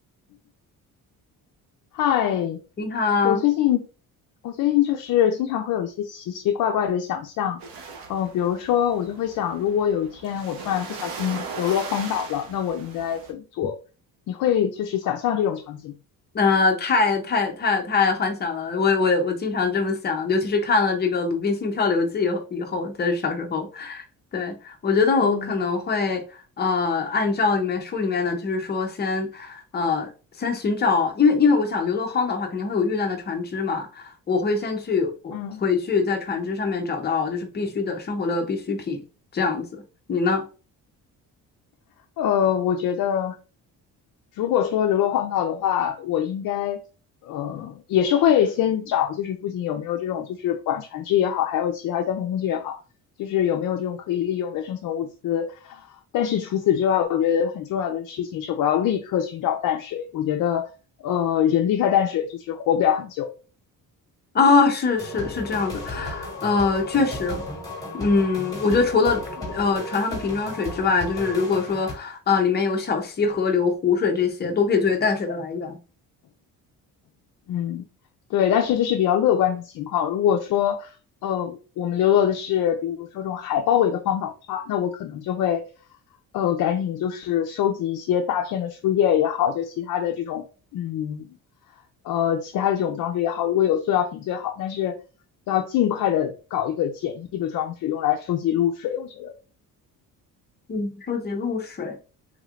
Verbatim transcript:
嗨，你好。我最近我最近就是经常会有一些奇奇怪怪的想象，呃，比如说我就会想，如果有一天我突然不小心流落荒岛了，那我应该怎么做？你会就是想象这种场景吗？那、太太太太幻想了，我我我经常这么想，尤其是看了这个《鲁滨逊漂流记》以后，以后在小时候，对，我觉得我可能会呃按照里面书里面的，就是说先呃先寻找，因为因为我想流落荒岛的话，肯定会有遇难的船只嘛，我会先去我嗯。回去在船只上面找到就是必须的生活的必需品这样子，你呢？呃，我觉得如果说流落荒岛的话，我应该呃也是会先找，就是附近有没有这种，就是不管船只也好，还有其他交通工具也好，就是有没有这种可以利用的生存物资。但是除此之外，我觉得很重要的事情是，我要立刻寻找淡水。我觉得呃人离开淡水就是活不了很久。啊，是是是这样的，呃，确实，嗯，我觉得除了呃船上的瓶装水之外，就是如果说呃里面有小溪、河流、湖水这些，都可以作为淡水的来源。嗯，对，但是这是比较乐观的情况。如果说，呃，我们流落的是，比如说这种海包围的荒岛的话，那我可能就会，呃，赶紧就是收集一些大片的树叶也好，就其他的这种，嗯，呃，其他的这种装置也好，如果有塑料瓶最好，但是要尽快的搞一个简易的装置用来收集露水，我觉得。嗯，收集露水。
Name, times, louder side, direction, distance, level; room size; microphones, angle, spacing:
voice 1, 1.9-2.6 3.2-3.9 4.4-7.6 8.1-13.8 14.3-15.9 25.2-25.5 35.3-35.6 42.2-43.4 44.4-46.8 47.2-52.8 53.2-55.9 56.1-60.7 61.0-63.3 74.4-74.5 77.5-77.8 78.3-80.9 81.2-85.6 86.3-90.4 90.7-91.4 92.0-94.9 95.5-99.3, left 10 dB, 65° left, 0.5 m, -24 dB
voice 2, 2.8-3.4 16.3-24.0 24.3-26.2 26.6-30.1 30.4-39.0 39.3-39.8 40.1-40.5 64.3-67.5 67.9-75.8 100.7-102.0, left 4 dB, 30° left, 0.7 m, -23 dB
sound 1, 7.6-13.3, right 4 dB, 85° right, 1.1 m, -39 dB
sound 2, 65.0-71.9, left 2 dB, 10° left, 1.7 m, -34 dB
3.6 x 3.1 x 2.4 m
cardioid pair, 150°, 35 cm